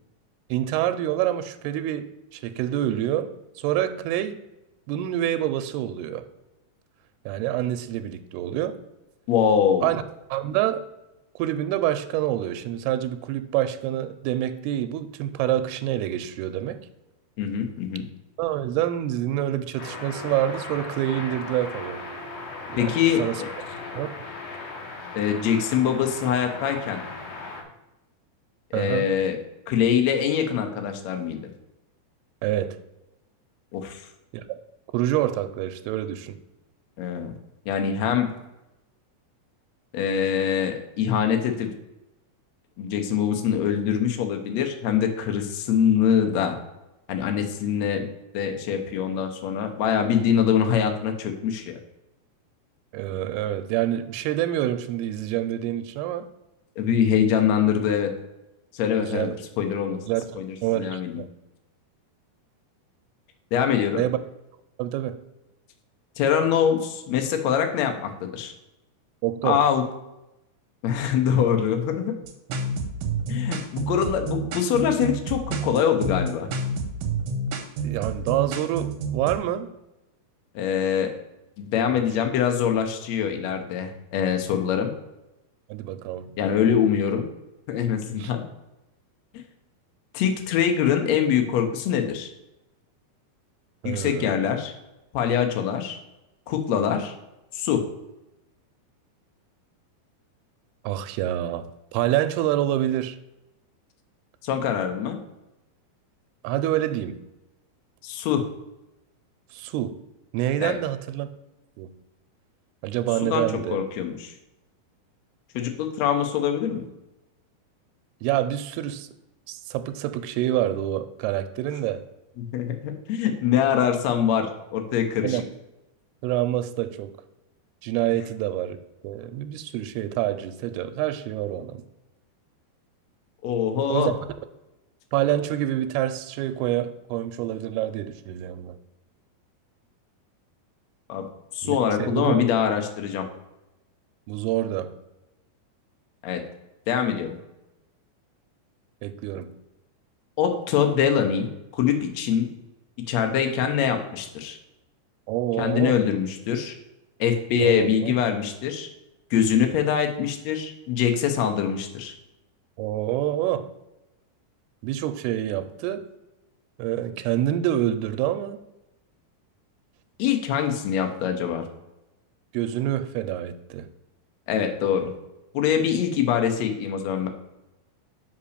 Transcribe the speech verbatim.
İntihar diyorlar ama şüpheli bir şekilde ölüyor. Sonra Clay bunun üvey babası oluyor. Yani annesiyle birlikte oluyor. Aynı Wow. anda kulübün de başkanı oluyor. Şimdi sadece bir kulüp başkanı demek değil bu. Tüm para akışını ele geçiriyor demek. Hı hı hı. hı. O yüzden dizinin öyle bir çatışması vardı. Sonra Clay'i indirdiler tabii. Sana Peki söylüyorum. e, Jackson babası hayattayken Aha. e, Clay ile en yakın arkadaşlar mıydı? Evet. Of. Ya, kurucu ortaklar işte öyle düşün. E, Yani hem e, ihanet edip Jackson babasını öldürmüş olabilir hem de karısını da hani annesinle de şey yapıyor ondan sonra bayağı bildiğin adamın hayatına çökmüş ya. Ee, evet yani bir şey demiyorum şimdi izleyeceğim dediğin için ama Bir heyecanlandırdı, evet. Söyleme güzel söyleme, spoiler olmasın, güzel spoilersız çalışmalar devam yapıyorlar. edeyim. Devam Neye ediyorum. bak? Tabii tabii. Terra Knowles meslek olarak ne yapmaktadır? Doktor. Aa, doğru. Bu, konuda, bu, bu sorular senin için çok kolay oldu galiba. Yani daha zoru var mı? Ee, Devam edeceğim. Biraz zorlaşıyor ileride ee, sorularım. Hadi bakalım. Yani öyle umuyorum en azından. Tick Trigger'ın en büyük korkusu nedir? Yüksek Ee, yerler, palyaçolar, kuklalar, su. ah ya. Palyaçolar olabilir. Son kararın mı? Hadi öyle diyeyim. Su. Su. Neyden de Evet. hatırlamıyorum. Acaba Sudan çok nedendi? korkuyormuş. Çocukluk travması olabilir mi? Ya bir sürü s- sapık sapık şeyi vardı o karakterin de. Ne ararsan var. Ortaya Aynen. karışık. Travması da çok. Cinayeti de var. Ee, Bir bir sürü şey, taciz, tecavüz, her şey var o adam. O Oho. zaman palyaço gibi bir ters şey koya, koymuş olabilirler diye düşüneceğim ben. Abi, su Bilmiyorum, olarak buldum senin ama bir daha araştıracağım. bu zor da. Evet. Devam ediyorum. Bekliyorum. Otto Delany kulüp için içerideyken ne yapmıştır? Kendini Oo. öldürmüştür. F B I'ye bilgi Oo. vermiştir. Gözünü feda etmiştir. Jax'e saldırmıştır. Oo. Birçok şey yaptı. Ee, kendini de öldürdü ama İlk hangisini yaptı acaba? gözünü feda etti. Evet, doğru. Buraya bir ilk ibaresi ekleyeyim o zaman ben.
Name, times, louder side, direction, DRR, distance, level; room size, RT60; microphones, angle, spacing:
voice 1, 0.5-4.4 4.9-6.3 7.3-8.8 9.8-10.0 10.3-10.8 11.4-16.8 18.4-22.0 22.7-22.9 23.2-23.4 23.9-24.1 28.7-29.1 32.4-32.8 34.3-34.6 34.9-36.4 52.9-56.3 59.0-59.4 60.1-60.2 60.6-61.3 64.0-64.2 64.8-65.2 69.2-69.6 77.8-79.7 81.9-82.0 85.7-86.3 88.2-88.3 93.8-94.3 100.8-101.7 101.9-103.2 106.4-107.2 109.5-110.0 110.3-111.3 111.8-111.9 112.8-113.8 118.2-119.1 119.5-122.0 125.2-125.4 126.2-127.1 127.8-128.8 129.0-131.8 133.9-134.1 135.1-138.8 141.6-142.4 144.3-144.9 149.0-149.5 155.3-156.0 157.6-158.1 162.8-163.7 164.8-166.1 166.8-168.6 172.5-173.9, right 12 dB, 90° right, 11 dB, 2.6 m, -27 dB
voice 2, 9.3-9.9 17.4-18.0 22.8-23.5 25.1-27.0 28.7-29.4 29.7-31.5 33.7-34.1 37.0-37.3 37.6-38.3 39.9-41.7 42.8-46.5 47.1-48.1 48.3-51.8 56.8-58.1 58.7-59.3 59.6-60.0 60.4-61.2 63.5-64.0 66.2-68.5 69.4-69.8 70.8-72.1 73.3-76.5 80.5-81.1 81.6-84.9 86.4-87.2 87.7-88.4 90.1-92.3 93.8-94.7 95.1-96.0 96.5-97.1 97.5-97.8 104.4-105.2 108.0-108.4 110.6-110.8 113.3-113.4 113.7-114.3 115.5-116.9 122.4-125.4 133.4-134.1 141.1-141.3 141.5-143.2 146.2-146.4 146.9-147.3 150.4-152.5 153.1-154.6 155.6-156.7 157.2-158.9 159.3-162.1 170.2-171.7 174.5-175.1 175.5-177.3, left 8 dB, 80° left, 4 dB, 1.6 m, -24 dB
sound 1, 19.8-27.6, left 3 dB, 65° left, 2.6 m, -37 dB
sound 2, 72.2-79.3, right 3 dB, 70° right, 2.5 m, -29 dB
5.7 x 5.4 x 6.6 m, 0.94 s
omnidirectional pair, 4.5 m